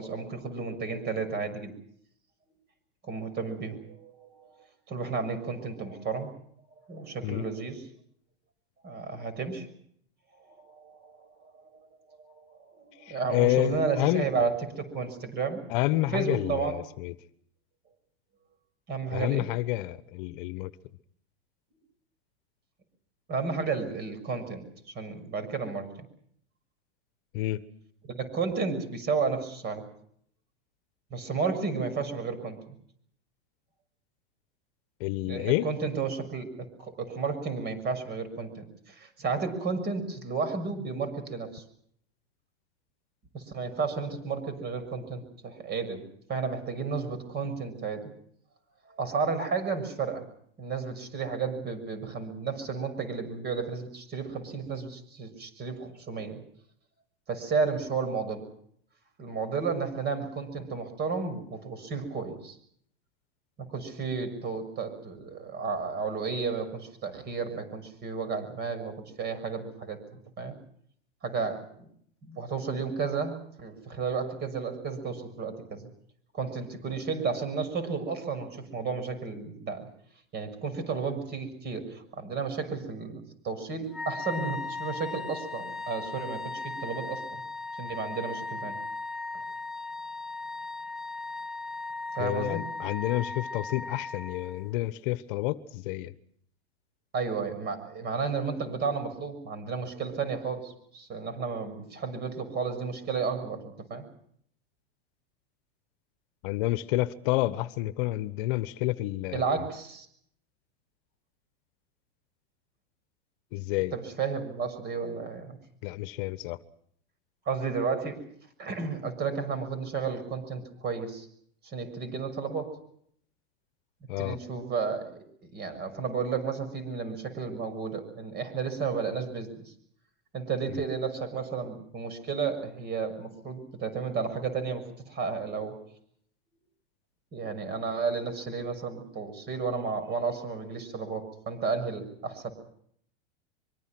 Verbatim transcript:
أو ممكن ياخد له منتجين تلاتة عادي جدا، يكون مهتم بيهم. طول ما احنا عاملين كونتنت محترم وشكله مم. لذيذ آه، هتمشي. يعني شغلنا آه، الأساسي هيبقى أهم على تيك توك وانستجرام أهم حاجة وفيسبوك ال- طبعا. اسمه إيه ده؟ أهم حاجة أهم الإيه؟ حاجة ال- الماركتنج. أهم حاجة الكونتنت عشان بعد كده الماركتنج، مم. لأن الكونتنت بيسوق نفسه ساعات، بس ماركتنج ما ينفعش من غير كونتنت. لأن الإيه؟ الكونتنت هو الشكل، الماركتنج ما ينفعش من غير كونتنت. ساعات الكونتنت لوحده بيماركت لنفسه، بس ما ينفعش ان انت تماركت من غير كونتنت عادل. فاحنا محتاجين نظبط كونتنت عادل. اسعار الحاجه مش فارقه، الناس بتشتري حاجات ب... ب... بخم... نفس المنتج اللي بتبيعه ده، في ناس بتشتريه ب خمسين، في ناس بتشت- بتشتريه ب خمسمية. فالسعر مش هو المعضله. المعضله ان احنا نعمل كونتنت محترم وتوصيل كويس، ما يكونش فيه تو... ت... ت- ع- علوية، ما يكونش فيه تأخير، ما يكونش فيه وجع دماغ، ما يكونش فيه أي حاجة من الحاجات دي. أنت فاهم؟ حاجة وهتوصل يوم كذا، في في خلال وقت كذا، الوقت كذا توصل في الوقت كذا. كونتنت يكون يشد عشان الناس تطلب اصلا وتشوف موضوع مشاكل ده. يعني تكون في طلبات بتيجي كتير، عندنا مشاكل في ال- في التوصيل، احسن من ما يكونش في مشاكل اصلا. آه سوري، ما يكونش في طلبات اصلا عشان يبقى عندنا مشاكل تانية. فاهم يعني قصدي؟ عندنا مشكلة في التوصيل أحسن، يعني عندنا مشكلة في الطلبات إزاي يعني؟ ايوه أيوة. مع... معناه ان المنتج بتاعنا مطلوب. عندنا مشكله تانية خالص، بس ان احنا ما مفيش حد بيطلب خالص، دي مشكله اكبر. انت فاهم؟ عندنا مشكلة في الطلب أحسن من يكون عندنا مشكلة في ال في ال العكس. انت إزاي؟ مش فاهم اقصد ايه ولا إيه؟ لا مش فاهم بصراحة. قصدي دلوقتي قلت لك احنا المفروض نشغل الكونتنت كويس عشان يبتدي يجيلنا طلبات، نبتدي اه. نشوف آه، يعني. فانا بقول لك مثلا في من المشاكل الموجوده ان احنا لسه ما بدأناش بيزنس. انت ليه مم. تقلق نفسك مثلا بمشكله هي المفروض بتعتمد على حاجه تانية المفروض تتحقق الاول؟ يعني انا قال نفسي ليه مثلا بالتوصيل وانا مع... وانا اصلا ما بيجيليش طلبات؟ فانت انهي الاحسن؟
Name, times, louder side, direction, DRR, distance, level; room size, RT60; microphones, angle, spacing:
voice 1, 0.0-1.7 3.0-4.6 4.9-6.3 6.9-7.8 8.8-9.7 10.4-11.7 12.2-15.6 16.1-16.7 18.9-19.5 23.3-26.1 28.0-29.9 31.1-32.8 35.2-41.6 43.3-46.0 46.3-48.1 48.9-50.3 50.6-56.4 57.3-58.4 59.2-62.6 63.6-70.0 70.4-70.5 71.2-71.9 72.3-75.9 76.3-79.9 80.3-87.4 87.8-88.8 89.3-89.4 92.1-92.6 97.1-104.0 109.3-110.1 113.9-115.6 117.5-118.2 118.6-121.3 121.6-122.8 124.2-125.1 125.4-129.7 130.3-135.8 137.3-142.5, right 5 dB, 30° right, 12 dB, 6.3 m, -32 dB
voice 2, 13.0-14.4 15.7-17.1 19.1-20.7 27.3-27.6 35.0-35.7 92.2-96.1 106.4-109.4 113.5-113.9 115.8-116.6 124.1-124.4 130.7-130.8, left 17 dB, 55° left, 15 dB, 1.2 m, -29 dB
Wind instrument woodwind instrument, 83.9-94.7, left 3 dB, ahead, 0.9 m, -37 dB
24.5 x 24.0 x 6.1 m, 0.67 s
hypercardioid pair, 120°, 32 cm